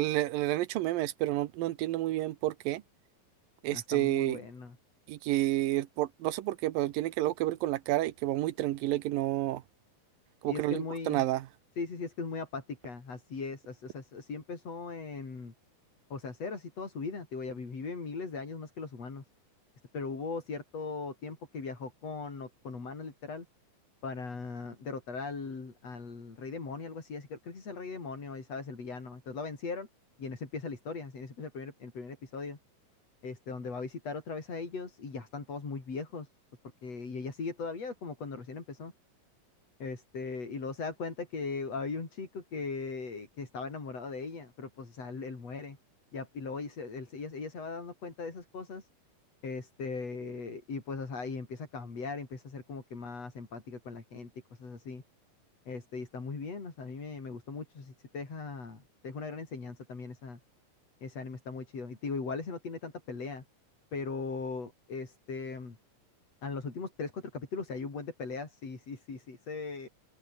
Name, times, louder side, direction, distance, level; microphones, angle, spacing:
voice 1, 0.0-2.8 3.6-4.4 5.1-9.6 10.4-11.4, right 15 dB, 80° right, 2.7 m, -30 dB
voice 2, 3.7-4.8 10.5-11.2 11.8-15.5 16.1-19.2 19.9-23.5 24.0-29.9 30.2-32.6 33.2-36.3 36.8-38.9 39.8-45.8 46.1-48.9 49.4-55.0 55.7-60.4 61.0-63.4 63.9-65.8 66.4-69.9, left 4 dB, 45° left, 5.9 m, -39 dB
omnidirectional pair, 4.0 m